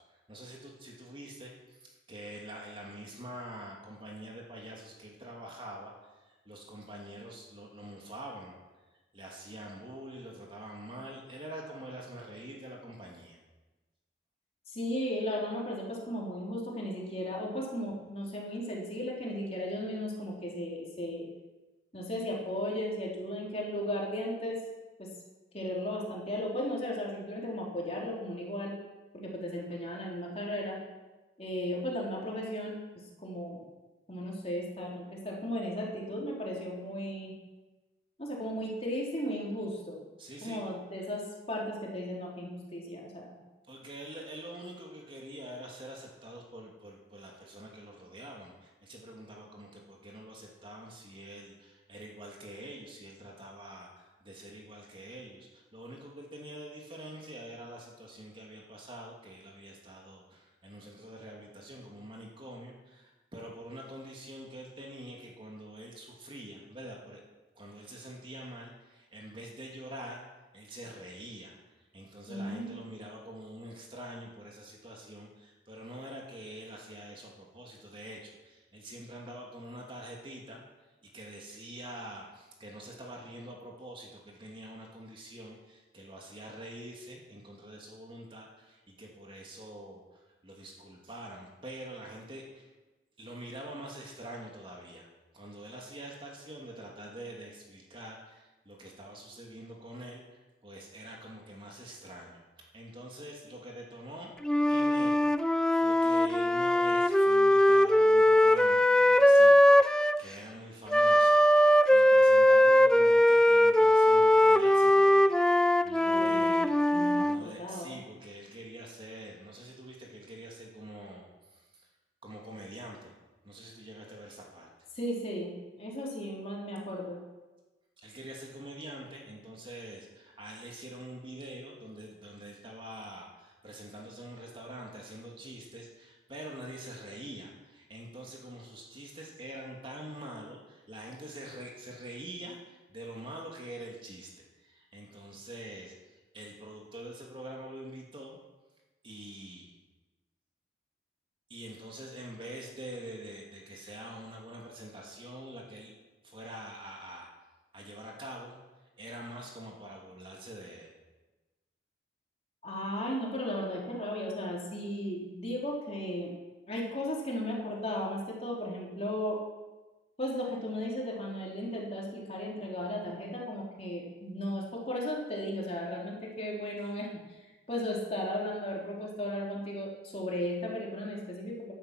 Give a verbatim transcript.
No sé si tú, si tú viste que en la, en la misma compañía de payasos que él trabajaba, los compañeros lo, lo mufaban, le hacían bullying, lo trataban mal. Él era como el reír de la compañía. Sí, la verdad me parece pues como muy injusto que ni siquiera, o pues como, no sé, muy insensible que ni siquiera ellos mismos como que se, se no sé, si apoyen, si ayuden, que en lugar de antes, pues quererlo bastante a lo, pues no sé, o sea, simplemente como apoyarlo como un igual, porque pues desempeñaban la misma carrera, eh, o pues la misma profesión, pues como, como no sé, estar, estar como en esa actitud me pareció muy, no sé, como muy triste y muy injusto, Sí, como sí, de esas partes que te dicen, no, qué injusticia, o sea, porque él, él lo único que quería era ser aceptado por, por, por las personas que lo rodeaban. Él se preguntaba como que por qué no lo aceptaban si él era igual que ellos, si él trataba de ser igual que ellos. Lo único que él tenía de diferencia era la situación que había pasado, que él había estado en un centro de rehabilitación como un manicomio, pero por una condición que él tenía, que cuando él sufría, ¿verdad? Por- cuando él se sentía mal, en vez de llorar, él se reía. Entonces la gente lo mm, miraba como un extraño por esa situación, pero no era que él hacía eso a propósito. De hecho, él siempre andaba con una tarjetita y que decía que no se estaba riendo a propósito, que él tenía una condición que lo hacía reírse en contra de su voluntad y que por eso lo disculparan. Pero la gente lo miraba más extraño todavía. Cuando él hacía esta acción de tratar de, de explicar lo que estaba sucediendo con él, pues era como que más extraño. Entonces, lo que detonó en él fue que él una vez fue invitado a un programa televisivo que era muy famoso y el presentador lo invitó con la intención de burlarse de él, no de, no me no de, sí, acordaba. porque él quería ser, no sé si tuviste que él quería ser como como comediante. No sé si tú llegaste a ver esa parte. Sí, sí, eso sí, más me acuerdo. Él quería ser comediante, entonces a él le hicieron un video donde, donde él estaba presentándose en un restaurante haciendo chistes, pero nadie se reía. Entonces, como sus chistes eran tan malos, la gente se, re- se reía de lo malo que era el chiste. Entonces, el productor de ese programa lo invitó y, Y entonces, en vez de, de- de- de que sea una buena presentación la que él fuera a, a- a llevar a cabo, era más como para burlarse de él. Ay, no, pero la verdad qué rabia, o sea, sí digo que hay cosas que no me acordaba, más que todo, por ejemplo, pues lo que tú me dices de cuando él le intentó explicar y entregaba la tarjeta, como que no, es po- por eso te dije, o sea, realmente qué bueno, pues estar hablando, haber propuesto hablar contigo sobre esta película en específico,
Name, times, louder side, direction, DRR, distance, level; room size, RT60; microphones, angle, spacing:
voice 1, 0.0-8.6 9.1-13.4 40.2-40.7 41.0-41.1 43.6-67.2 67.6-70.2 70.5-92.7 93.2-95.1 95.3-104.3 104.7-105.2 105.7-109.9 110.2-115.3 115.8-116.7 117.2-121.9 122.2-123.1 123.4-124.7 128.0-148.4 149.0-149.8 151.5-155.9 156.2-157.3 157.7-158.6 159.0-160.9, right 1 dB, 30° right, -1 dB, 2.6 m, -46 dB
voice 2, 14.7-21.3 21.9-24.6 25.0-25.1 25.5-28.8 29.1-30.8 31.4-32.8 33.2-33.6 34.1-37.3 38.2-40.0 40.4-43.3 72.3-72.8 116.1-117.9 125.0-125.5 125.8-127.2 162.6-166.3 166.7-169.4 170.2-177.1 177.7-181.7, left 1 dB, 35° left, -2 dB, 3.7 m, -35 dB
Wind instrument woodwind instrument, 104.4-110.2 110.9-117.4, left 1 dB, 5° left, 0.4 m, -21 dB
16.5 x 11.5 x 6.1 m, 1.1 s
head